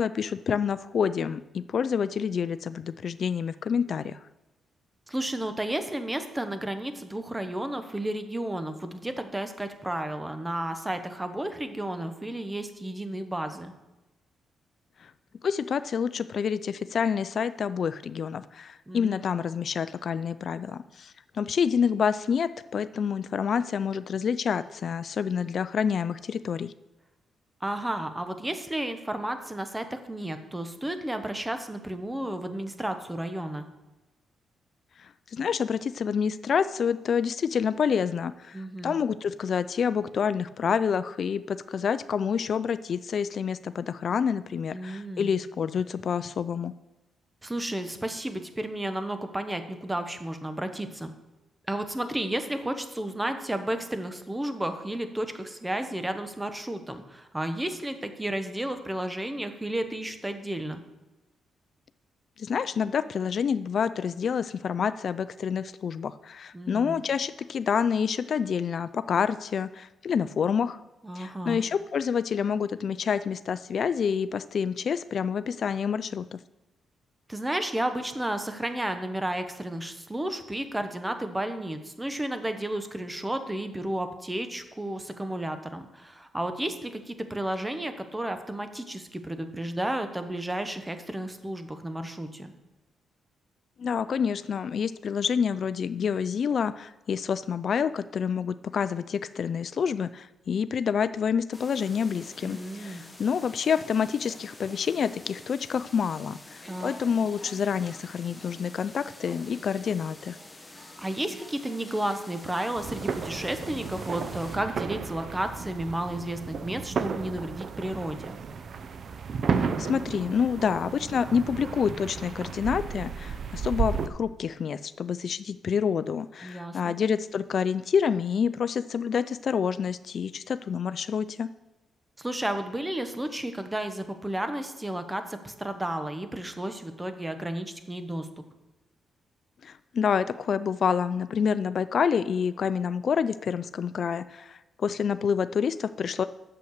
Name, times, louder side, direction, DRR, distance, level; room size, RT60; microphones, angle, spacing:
voice 1, 0.0-4.2 15.0-15.1 15.4-26.7 35.0-46.7 62.4-70.8 71.2-76.4 93.8-110.4 119.5-131.5 139.6-146.2, left 7 dB, 55° left, 13 dB, 0.3 m, -28 dB
voice 2, 5.1-13.7 18.9-19.2 27.6-33.7 38.5-38.9 44.7-45.3 47.4-51.1 51.7-60.8 66.5-67.0 71.0-71.6 77.3-92.5 102.4-103.0 106.6-106.9 111.0-118.4 126.4-127.0 132.2-138.3, right 1 dB, 10° right, 9 dB, 1.0 m, -32 dB
sound 1, 101.5-114.6, left 2 dB, 15° left, 1.3 m, -47 dB
sound 2, 112.8-124.1, right 5 dB, 55° right, 0.6 m, -33 dB
8.4 x 6.5 x 6.4 m, 1.0 s
cardioid pair, 95°, 0 cm